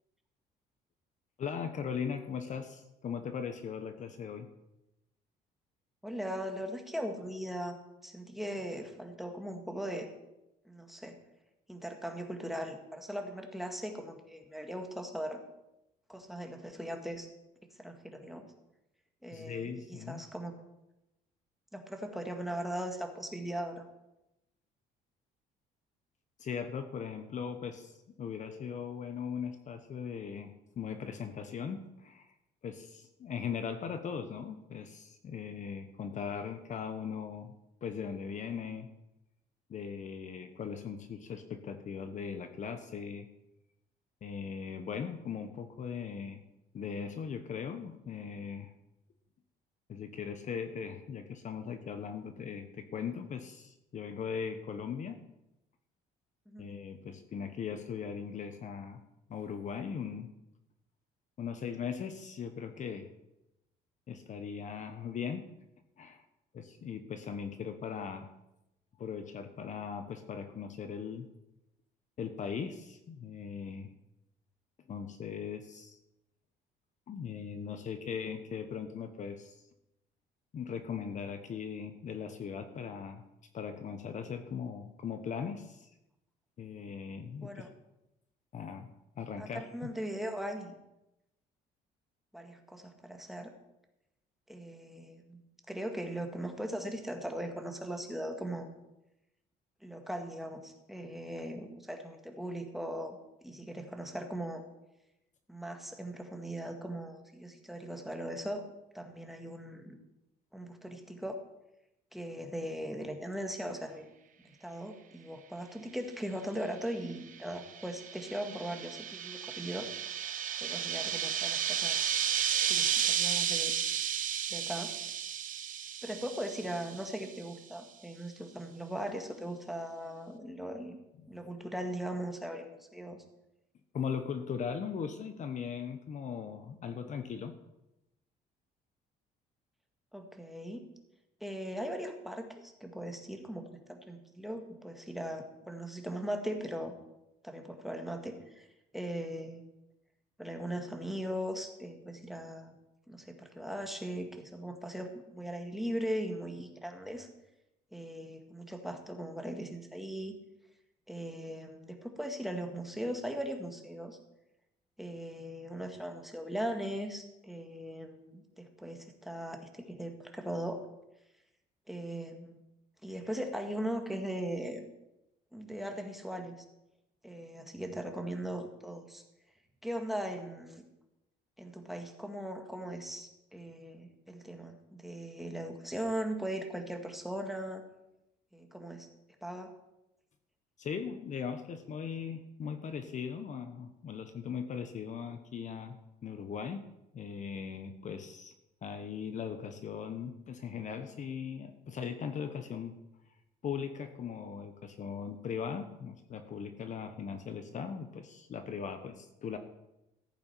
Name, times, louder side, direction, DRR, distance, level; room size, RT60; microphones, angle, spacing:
voice 1, 1.4-4.5 19.3-20.2 26.4-32.3 32.6-37.5 37.8-38.9 39.7-43.3 44.2-46.4 46.7-48.7 49.9-55.2 56.6-59.0 59.3-60.3 61.4-63.1 64.1-65.5 66.0-66.2 66.5-68.3 69.0-71.3 72.2-73.9 74.9-76.0 77.1-79.6 80.5-83.2 83.5-85.9 86.6-87.7 88.5-88.9 89.2-89.9 133.9-137.5 190.8-196.8 197.1-198.5 198.8-203.0 203.6-209.6, left 7 dB, 45° left, 8 dB, 1.0 m, -39 dB
voice 2, 6.0-10.1 10.7-11.2 11.7-15.4 16.1-17.3 17.8-18.5 19.2-20.6 21.7-23.9 56.5-56.6 87.4-87.7 89.4-90.8 92.3-93.5 94.5-95.4 95.7-98.8 99.8-104.6 105.5-108.6 108.9-110.0 110.5-111.4 112.1-114.1 114.6-119.9 120.6-122.2 122.7-123.7 124.5-124.9 126.0-131.0 131.3-133.2 140.1-140.9 141.4-147.0 147.4-148.7 148.9-149.7 150.4-152.8 153.1-157.3 157.9-160.4 161.1-164.2 165.0-170.8 171.9-172.6 173.0-174.9 175.5-176.6 177.2-179.2 179.8-180.8 181.6-187.8 188.5-189.1 189.4-189.7, equal, ahead, 4 dB, 1.7 m, -39 dB
sound 1, 117.3-127.1, right 9 dB, 55° right, 1.0 m, -33 dB
15.0 x 8.5 x 4.6 m, 0.90 s
cardioid pair, 110°, 17 cm